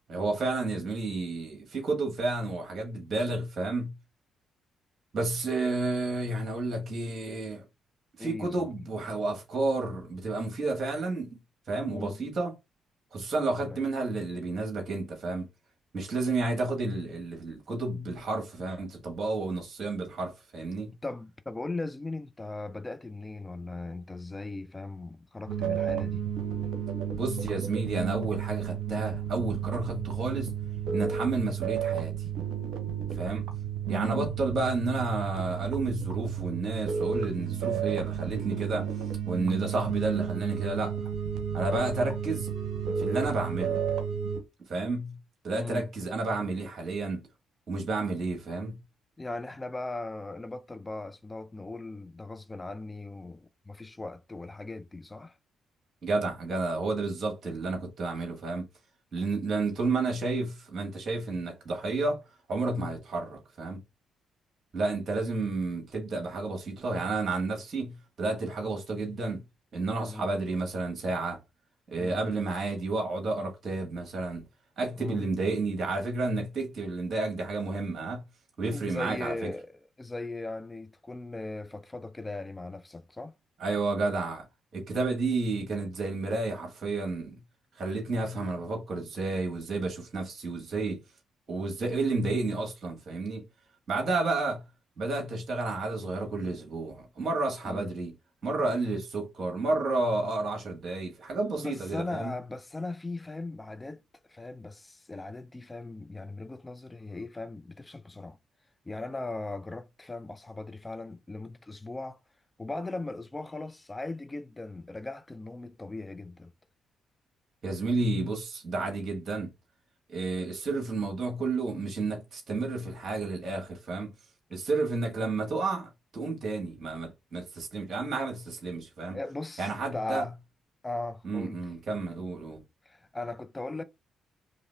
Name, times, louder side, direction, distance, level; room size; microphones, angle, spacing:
voice 1, 0.1-3.9 5.1-7.6 8.2-11.3 11.7-12.5 13.1-15.5 15.9-20.9 27.1-30.5 30.9-32.1 33.1-33.5 33.9-38.9 39.3-40.9 41.5-42.5 43.0-43.8 44.7-45.2 45.4-47.2 47.7-48.8 56.0-58.6 59.1-62.2 62.5-63.8 64.7-69.4 69.7-71.4 71.9-74.4 74.8-78.2 78.6-79.5 83.6-84.5 84.7-87.4 87.7-91.0 91.5-93.4 93.9-94.6 95.0-98.1 98.4-102.3 117.6-119.5 120.1-124.1 124.5-129.2 129.6-130.3 131.2-132.6, right 3 dB, 50° right, 1.9 m, -31 dB
voice 2, 8.2-8.7 11.9-12.2 13.6-13.8 21.0-26.3 45.6-45.9 49.2-55.4 70.0-70.3 72.0-72.2 75.0-75.2 78.7-79.7 80.0-83.4 97.7-97.8 101.6-104.0 104.3-108.4 108.9-112.2 112.6-116.5 129.1-130.3 130.8-131.6 132.8-133.8, left 2 dB, 20° left, 0.6 m, -38 dB
sound 1, 25.5-44.4, right 8 dB, 65° right, 0.9 m, -32 dB
4.9 x 3.1 x 3.5 m
hypercardioid pair, 45°, 0 cm